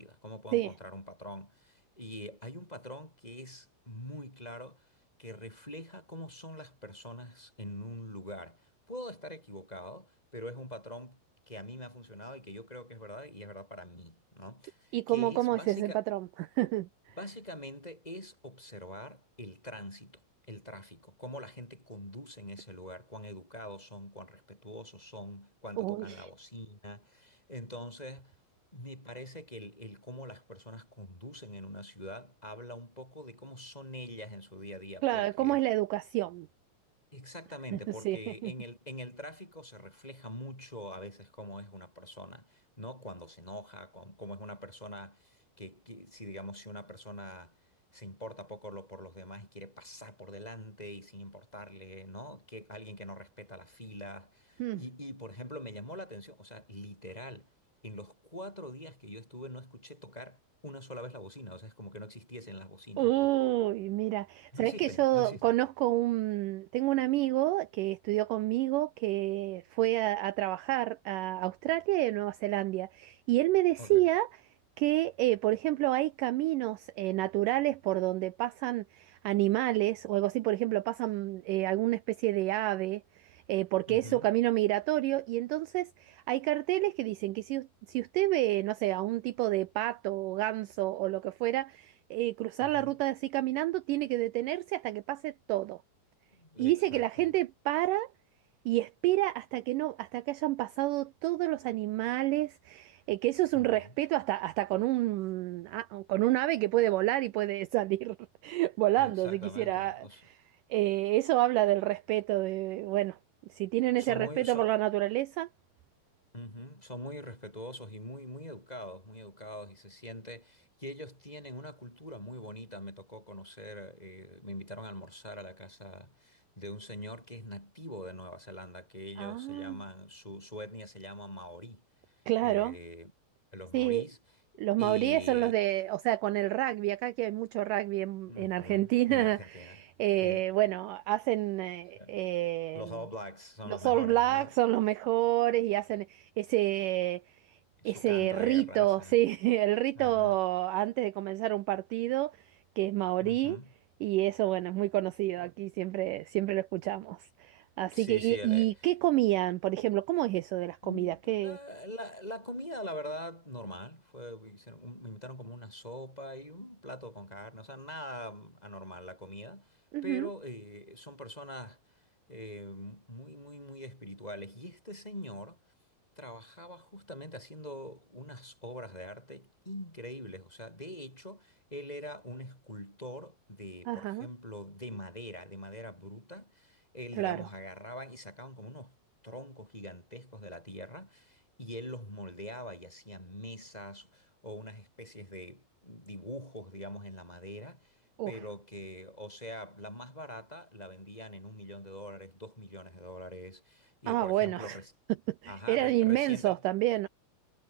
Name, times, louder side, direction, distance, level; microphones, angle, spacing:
voice 1, 0.0-4.9 5.2-11.2 11.5-16.0 17.2-20.2 20.5-28.3 28.7-35.6 37.1-47.6 47.9-57.5 57.8-63.3 64.5-65.5 73.8-74.0 83.9-84.3 92.6-93.0 96.3-97.3 103.5-104.0 109.0-110.2 114.0-114.7 116.3-131.8 132.4-133.1 133.5-134.2 134.8-135.6 138.3-139.8 140.2-140.5 141.9-142.2 142.7-144.5 147.8-149.1 150.0-150.4 153.2-153.7 157.9-158.7 160.8-171.8 172.3-175.6 176.2-189.0 189.2-198.0 198.3-204.9 205.5-206.6, left 1 dB, 10° left, 7.7 m, -44 dB
voice 2, 14.9-16.9 25.8-26.3 35.0-36.5 37.7-37.8 38.0-38.5 54.6-54.8 63.0-74.3 74.8-95.8 96.6-98.1 98.7-108.2 108.4-110.4 110.7-113.2 113.5-115.5 129.2-129.8 132.3-132.8 133.7-134.0 134.6-142.9 143.7-147.2 147.9-152.3 152.8-153.6 154.0-161.6 169.9-170.3 183.9-184.3 187.2-187.5 198.2-198.3 204.1-204.8 205.4-207.1, right 17 dB, 75° right, 2.1 m, -29 dB
omnidirectional pair, 4.3 m